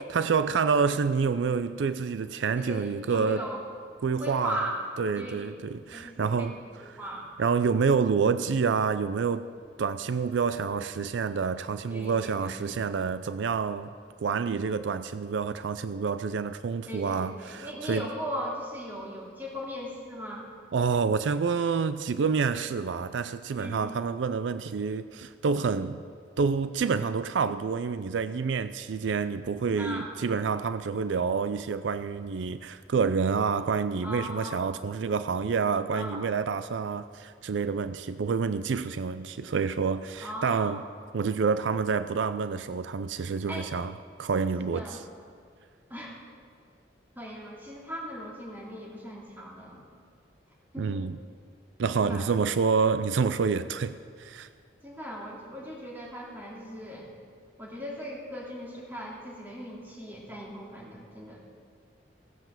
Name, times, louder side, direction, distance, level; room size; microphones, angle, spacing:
voice 1, 0.1-3.4 4.0-4.6 5.0-6.5 6.9-7.0 7.4-9.5 9.8-13.9 14.2-18.1 20.7-26.0 26.4-40.8 41.1-43.9 44.2-45.0 50.8-51.2 51.8-54.5, right 5 dB, 80° right, 0.4 m, -28 dB
voice 2, 2.5-3.6 4.2-4.7 5.1-5.5 5.9-7.3 11.9-12.9 16.9-20.5 23.5-24.0 29.7-30.1 34.0-34.6 35.9-36.3 40.2-40.8 43.5-43.7 44.6-45.0 45.9-46.2 47.2-49.8 50.7-51.0 52.0-52.3 54.8-57.1 57.6-61.4, equal, 10° right, 2.5 m, -38 dB
16.5 x 7.9 x 7.3 m
head